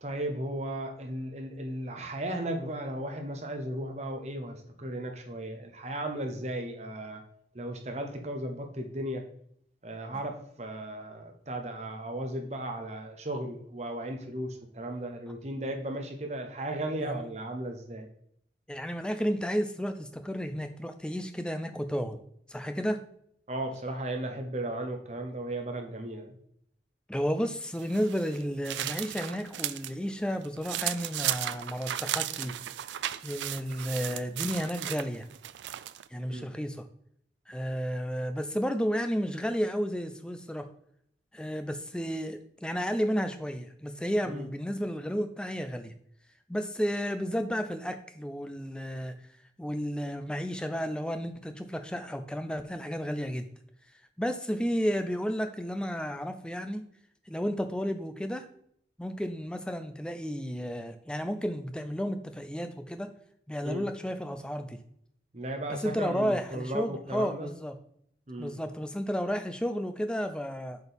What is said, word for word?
طيب هو ال ال الحياة هناك بقى لو واحد مثلًا عايز يروح بقى وإيه وهيستقر هناك شوية، الحياة عاملة إزاي؟ آآ لو اشتغلت كده وضبطت الدنيا آآ هاعرف بتاع ده أ أواظب بقى على شغل و وأعين فلوس والكلام ده، الروتين ده يبقى ماشي كده، الحياة غالية يعني والّا عاملة إزاي؟ يعني من الاخر انت عايز تروح تستقر هناك، تروح تعيش كده هناك وتقعد، صح كده؟ آه بصراحة لإني أحب الروقان والكلام ده وهي بلد جميلة. هو بص، بالنسبة للمعيشة هناك والعيشة بصراحة يعني ما ما رشحهاش ليك، لأن ال- الدنيا هناك غالية، يعني مش إمم. رخيصة. آه، بس برضو يعني مش غالية أوي زي سويسرا. آه، بس يعني أقل منها شوية، بس هي إمم. بالنسبة للغلو بتاعها هي غالية. بس آه، بالذات بقى في الأكل وال والمعيشة بقى، اللي هو إن أنت تشوف لك شقة والكلام ده، هتلاقي الحاجات غالية جدا. بس في بيقول لك اللي أنا أعرفه يعني، لو أنت طالب وكده ممكن مثلا تلاقي، آه، يعني ممكن بتعمل لهم اتفاقيات وكده، بيقللوا لك إمم. شوية في الأسعار دي. اللي هي بقى بس انت لو سكن رايح طلاب لشغل، اه والكلام ده؟ بالظبط. إمم. بالظبط، بس انت لو رايح لشغل وكده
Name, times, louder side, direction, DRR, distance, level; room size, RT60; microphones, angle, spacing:
voice 1, 0.0-7.2 7.5-9.2 9.8-18.1 23.5-26.3 36.2-36.5 44.3-44.5 63.6-63.8 65.3-67.5 68.3-68.5, right 1 dB, 40° right, 4 dB, 0.9 m, -35 dB
voice 2, 18.7-22.2 22.5-23.0 27.1-32.5 33.2-35.3 36.1-36.8 37.5-40.7 41.3-45.9 46.5-49.1 49.6-53.5 54.2-56.8 57.3-58.5 59.0-63.1 63.5-64.8 65.7-67.7 68.4-70.8, equal, 5° left, 8 dB, 0.4 m, -32 dB
sound 1, 27.8-29.9 30.3-36.1, right 13 dB, 90° right, 0.3 m, -35 dB
8.1 x 4.5 x 3.5 m, 0.68 s
head